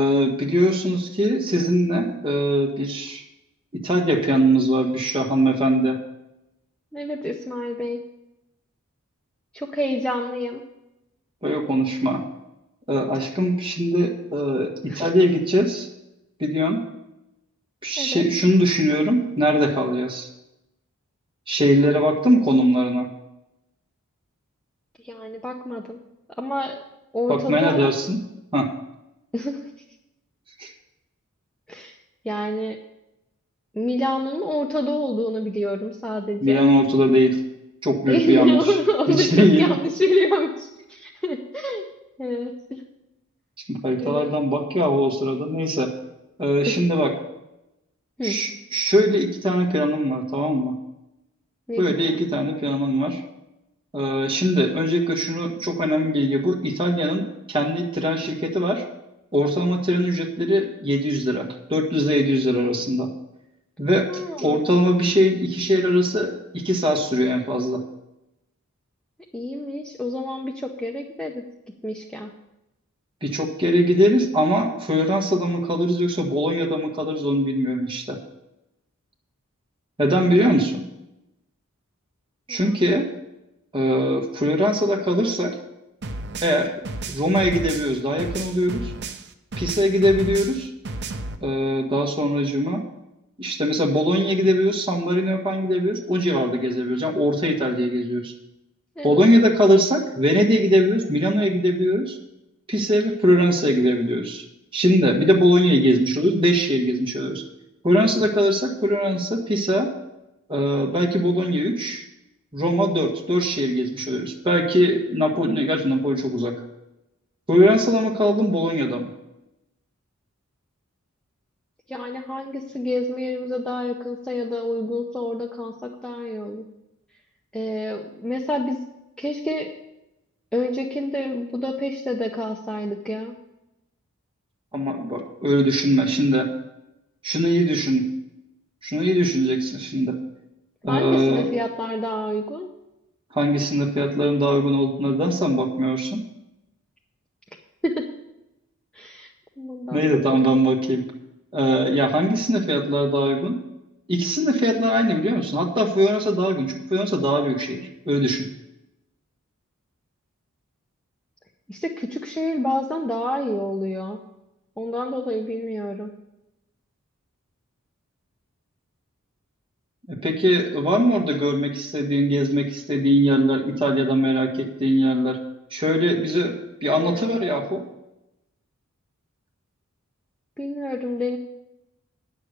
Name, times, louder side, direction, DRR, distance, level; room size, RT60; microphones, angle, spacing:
voice 1, 0.0-3.2 3.7-6.0 11.4-12.2 12.9-15.9 16.4-16.8 17.8-20.3 21.5-23.1 27.3-28.2 28.5-28.7 30.6-30.7 36.4-37.4 37.8-38.6 39.1-39.7 43.7-45.9 46.4-47.1 48.2-50.7 51.8-53.2 53.9-58.8 59.3-63.1 63.8-67.8 73.2-78.2 80.0-80.8 82.5-83.1 83.7-85.5 86.4-86.7 87.1-88.9 89.6-90.7 91.4-92.8 93.4-98.3 99.0-102.2 102.7-104.4 104.7-107.4 107.8-109.9 110.5-112.0 112.5-116.5 117.5-119.1 134.7-136.5 137.2-138.1 138.8-140.2 140.8-141.4 143.3-146.2 149.9-151.0 151.5-153.6 154.1-158.5 170.1-175.4 175.7-176.6 176.8-177.8, equal, 25° right, 1 dB, 1.6 m, -21 dB
voice 2, 6.9-8.0 9.5-10.6 14.9-15.0 18.0-18.2 25.0-26.0 26.4-26.8 27.1-27.9 29.3-29.6 31.7-32.0 32.2-32.8 33.7-36.7 38.0-41.8 42.2-42.8 44.0-44.3 46.7-46.8 48.2-48.4 51.7-52.2 64.1-64.6 69.3-71.4 71.8-72.3 82.5-82.8 99.0-99.2 121.9-126.6 127.5-128.8 129.2-129.7 130.5-133.3 140.9-142.7 147.8-148.1 148.9-149.3 149.6-150.7 161.7-164.2 164.8-166.1 177.0-177.4 180.6-181.4, left 1 dB, 5° left, 2 dB, 0.6 m, -27 dB
sound 1, 86.0-89.3 89.5-91.4, right 2 dB, 50° right, 0.8 m, -32 dB
9.7 x 6.5 x 8.2 m, 0.91 s
head